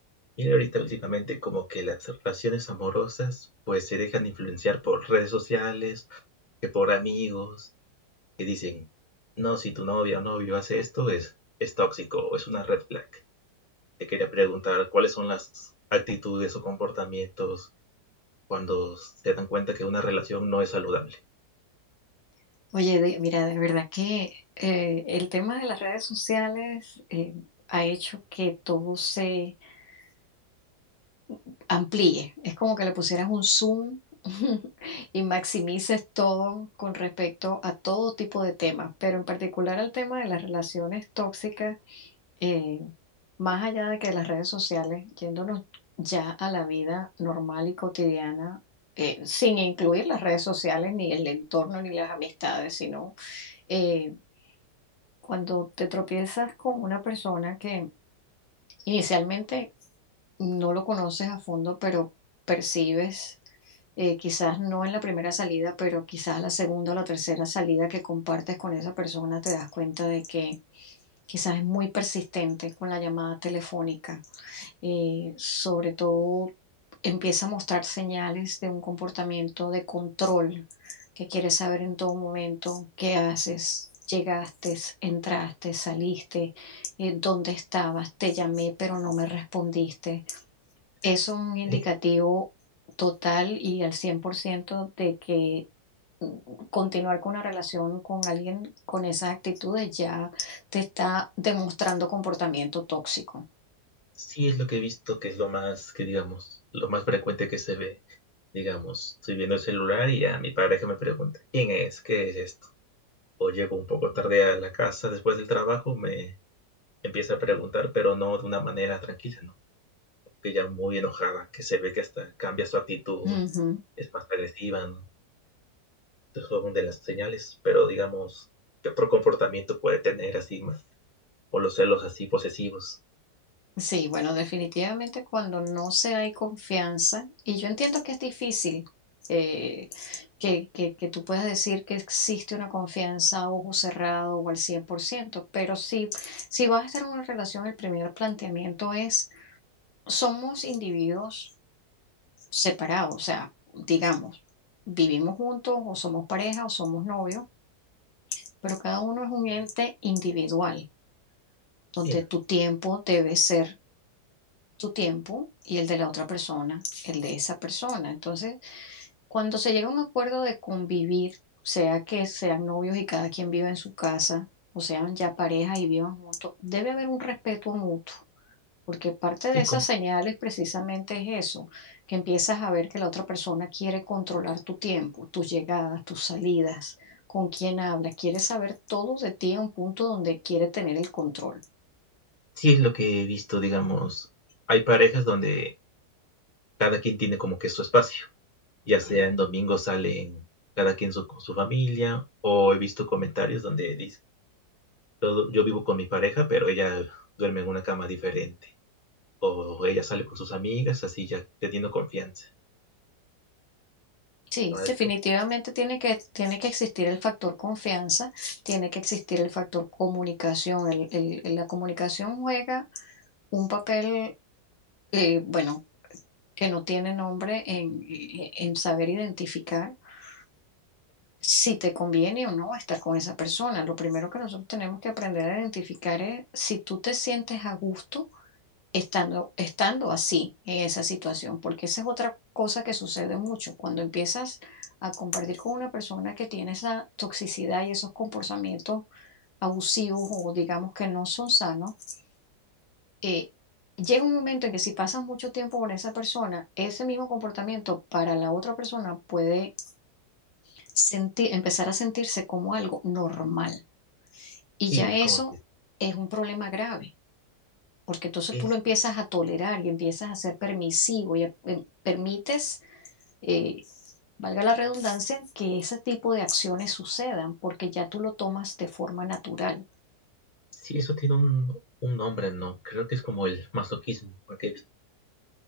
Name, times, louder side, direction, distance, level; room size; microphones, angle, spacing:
voice 1, 0.4-6.2 6.7-7.7 8.4-8.8 9.4-11.3 11.6-13.0 14.1-15.6 15.9-17.7 18.5-21.2 91.6-91.8 104.2-108.0 108.5-112.5 113.4-116.3 117.0-119.5 120.4-123.3 124.0-125.0 126.3-128.4 128.8-130.8 131.5-132.9 162.0-162.2 179.5-179.8 192.6-194.3 194.7-195.7 196.8-198.3 198.9-200.4 200.8-204.2 205.2-208.7 209.4-212.5 214.7-214.9 264.9-265.4 268.5-268.7 280.8-284.8, left 1 dB, 30° left, 1.1 m, -27 dB
voice 2, 22.7-27.4 27.7-30.0 31.3-31.4 31.7-34.0 34.2-42.1 42.4-42.9 43.4-45.6 46.0-48.6 49.0-54.2 55.3-57.9 58.8-59.7 60.4-62.1 62.5-63.3 63.7-70.9 71.3-76.5 77.0-81.0 81.3-90.4 91.0-92.4 93.0-95.6 96.2-103.4 123.2-123.8 133.8-138.8 139.3-149.5 150.1-151.5 152.5-153.5 153.7-154.4 154.9-157.4 158.6-160.8 161.9-163.7 164.8-169.1 169.3-171.3 171.6-174.4 174.7-178.2 178.9-191.6 214.5-223.1 223.5-224.3 225.1-225.8 226.6-230.4 231.4-238.3 238.9-249.3 249.6-251.9 253.2-253.4 254.0-259.7 260.7-263.8 264.3-265.5 266.0-267.1 268.1-273.0 273.4-273.8 274.4-279.8, left 4 dB, 75° left, 1.7 m, -28 dB
4.5 x 2.4 x 2.8 m
omnidirectional pair, 1.9 m